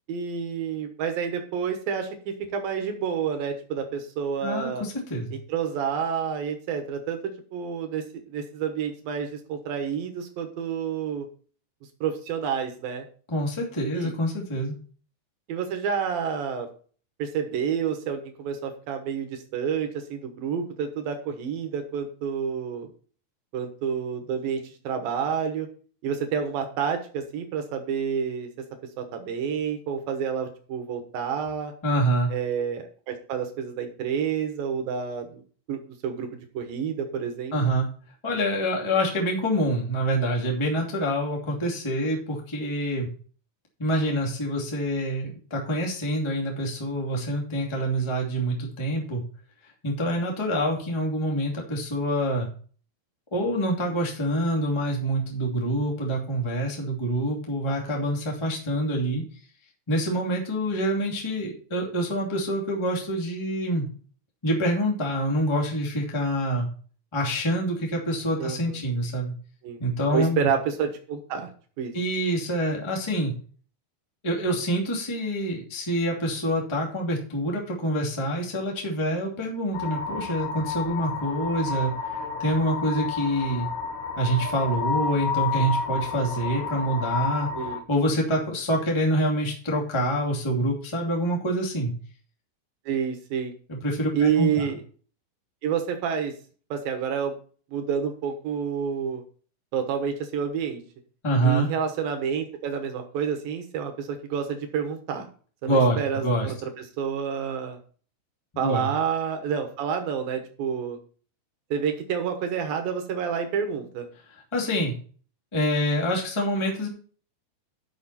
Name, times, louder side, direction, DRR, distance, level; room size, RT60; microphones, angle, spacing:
voice 1, 0.1-4.8 5.3-11.3 12.0-13.1 13.9-14.1 15.5-16.7 17.2-22.9 23.5-25.7 26.0-28.5 29.0-31.7 32.3-35.4 35.7-36.3 36.5-37.5 68.4-68.8 69.6-69.8 70.1-71.5 71.8-71.9 87.6-87.8 92.9-93.5 94.1-94.8 95.6-96.3 96.7-97.4 97.7-99.2 99.7-100.8 101.4-105.3 105.6-107.8 108.6-111.0 111.7-114.1, right 7 dB, 70° right, 6 dB, 2.3 m, -29 dB
voice 2, 4.4-5.3 13.3-14.7 31.8-32.3 37.5-37.8 38.2-43.1 43.8-49.2 49.8-52.5 53.3-59.2 59.9-63.9 64.4-66.7 67.1-69.3 69.8-70.5 71.9-73.3 74.2-83.7 84.2-87.5 87.9-91.9 93.7-94.7 101.2-101.7 105.6-106.5 108.5-108.9 114.5-114.9 115.5-116.9, right 1 dB, 30° left, -1 dB, 0.4 m, -26 dB
sound 1, 79.7-87.8, left 5 dB, 75° left, 3.3 m, -30 dB
11.5 x 6.4 x 4.2 m, 0.42 s
omnidirectional pair, 5.6 m